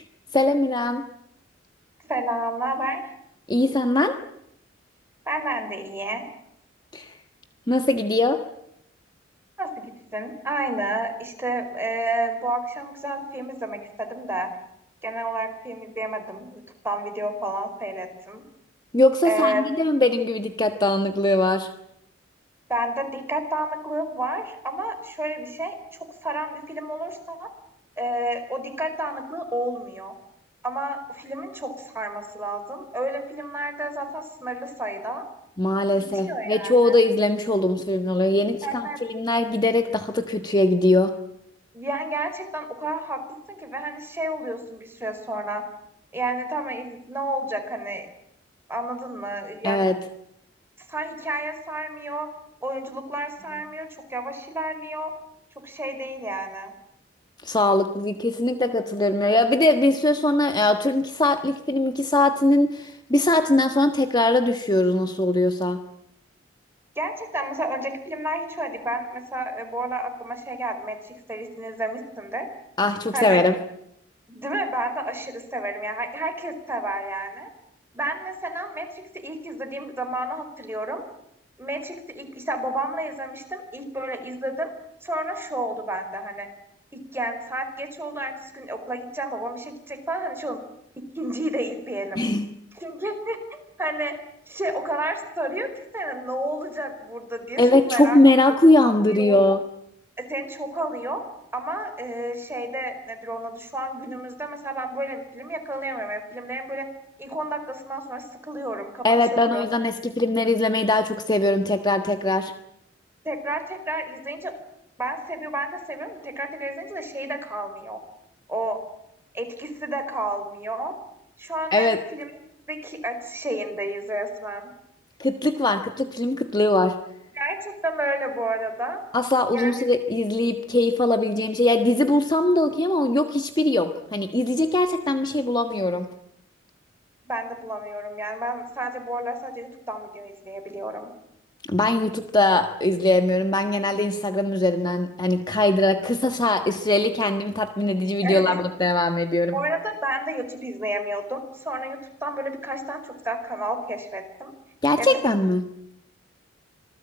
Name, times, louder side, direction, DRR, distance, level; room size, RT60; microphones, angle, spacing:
voice 1, 0.3-1.0 3.5-4.2 6.9-7.1 7.7-8.4 18.9-21.7 35.6-38.7 39.0-41.1 49.6-50.0 57.4-65.8 72.8-73.5 92.2-92.5 97.6-99.6 109.0-112.5 121.7-122.0 125.2-127.0 129.1-136.1 141.7-149.6 154.8-155.6, left 2 dB, 25° left, 8 dB, 1.4 m, -21 dB
voice 2, 2.1-3.0 5.3-6.2 9.6-14.5 15.0-18.4 19.2-19.6 22.7-25.7 26.2-27.5 28.0-30.1 30.6-35.2 35.9-37.0 38.6-39.0 41.7-43.2 43.5-45.6 46.1-48.1 48.7-49.8 50.9-52.3 52.6-55.1 55.6-56.7 67.0-72.5 73.1-73.5 74.3-77.5 77.9-81.0 81.6-84.7 85.0-86.5 86.9-90.6 91.1-92.2 92.7-94.2 94.5-98.2 98.8-99.5 100.2-101.2 101.5-106.9 107.2-109.0 109.3-109.6 113.2-114.5 115.0-118.0 118.5-118.8 119.3-120.9 121.4-122.3 122.7-124.7 127.3-129.0 129.5-129.8 137.3-141.1 148.2-148.6 149.5-154.5 155.0-155.1, right 1 dB, 15° right, 6 dB, 4.8 m, -30 dB
26.5 x 19.0 x 8.8 m, 0.76 s
head